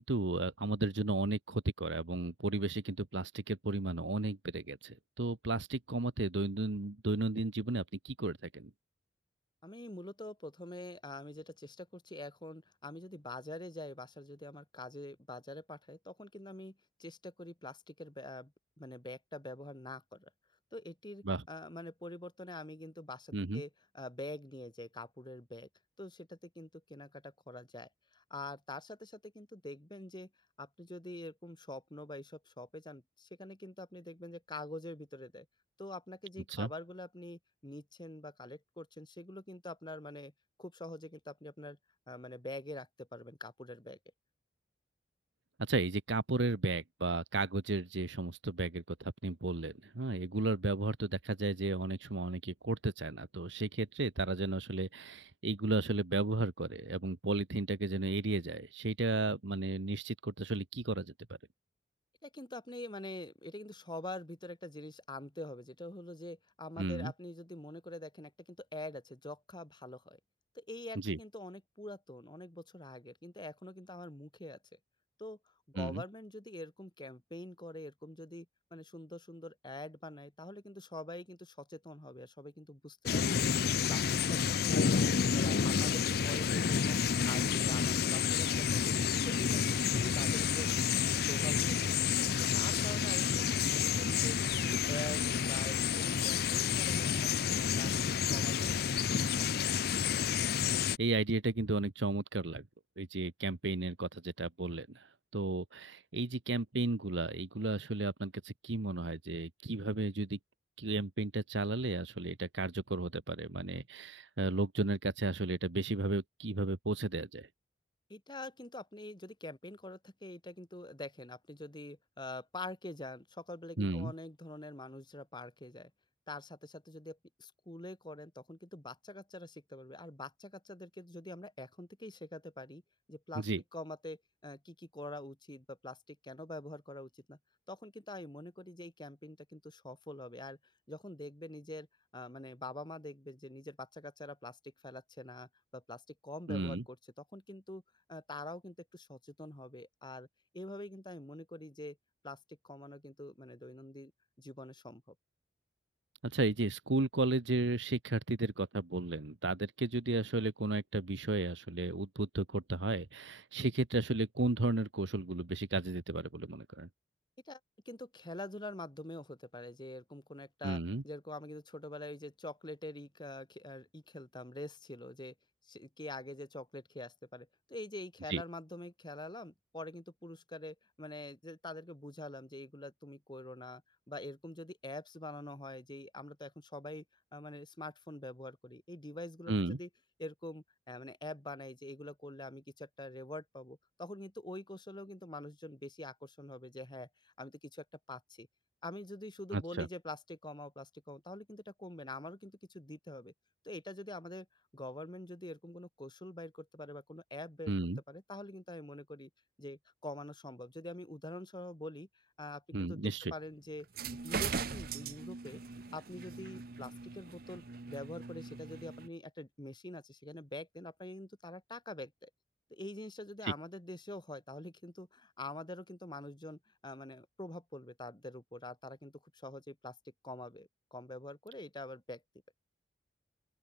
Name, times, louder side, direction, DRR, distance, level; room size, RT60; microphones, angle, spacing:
voice 1, 0.0-8.7 21.2-21.4 23.3-23.6 36.5-36.7 45.7-61.1 66.8-67.1 70.9-71.2 75.8-76.0 101.0-102.6 103.0-104.9 105.3-110.4 110.8-117.5 123.8-124.1 133.3-133.6 146.5-146.8 156.2-166.9 170.6-171.0 178.3-178.4 189.5-189.8 199.5-199.9 207.7-208.0 212.7-213.3, right 2 dB, 75° right, 1.2 m, -34 dB
voice 2, 9.6-18.5 18.8-20.3 20.7-23.7 23.9-25.7 26.0-30.3 30.6-35.5 35.8-40.3 40.6-41.8 42.1-44.0 62.2-70.2 70.6-74.6 75.2-75.4 75.7-83.5 83.9-87.0 87.2-89.0 89.2-90.7 90.9-92.0 92.4-98.8 118.1-125.9 126.3-132.8 133.1-133.5 133.7-137.4 137.7-140.6 140.9-141.9 142.1-147.0 147.3-147.8 148.1-150.3 150.5-152.0 152.2-152.4 152.6-154.1 154.4-155.2 167.5-167.6 167.9-175.3 175.6-183.8 184.1-187.0 187.3-189.9 190.2-198.5 198.8-203.3 203.6-204.5 204.7-207.7 208.1-209.3 209.6-215.6 215.9-217.6 217.9-222.3 222.7-230.0 230.2-232.2, left 1 dB, 25° left, 1.9 m, -46 dB
sound 1, 83.1-101.0, left 7 dB, 55° left, 0.5 m, -30 dB
sound 2, 213.8-219.1, right 5 dB, 50° right, 0.9 m, -41 dB
open air
head